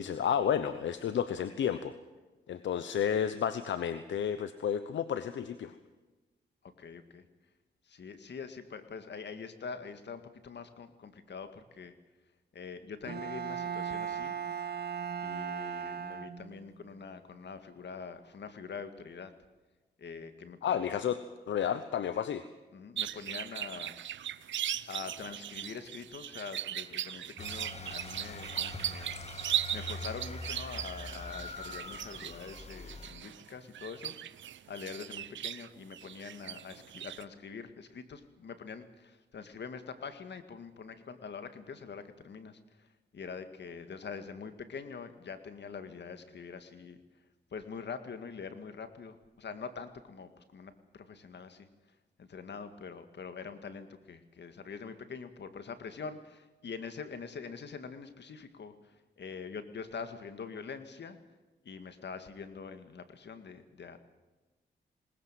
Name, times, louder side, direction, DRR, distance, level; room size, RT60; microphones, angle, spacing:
voice 1, 0.0-1.9 2.5-5.7 20.6-21.2 21.5-22.4, left 8 dB, 85° left, 12 dB, 0.9 m, -31 dB
voice 2, 6.8-7.2 7.9-11.9 12.5-14.3 15.2-19.3 20.0-21.0 22.7-24.0 24.9-29.2 29.7-34.1 34.7-42.6 43.1-47.0 47.5-51.7 52.2-61.2 61.6-64.0, left 5 dB, 70° left, 9 dB, 2.1 m, -44 dB
Bowed string instrument, 13.1-16.8, right 7 dB, 60° right, 1.3 m, -37 dB
sound 1, 23.0-37.2, right 11 dB, 85° right, 0.7 m, -38 dB
sound 2, 27.4-33.1, left 2 dB, 35° left, 2.6 m, -43 dB
20.5 x 19.5 x 7.6 m, 1.2 s
cardioid pair, 60°, 19 cm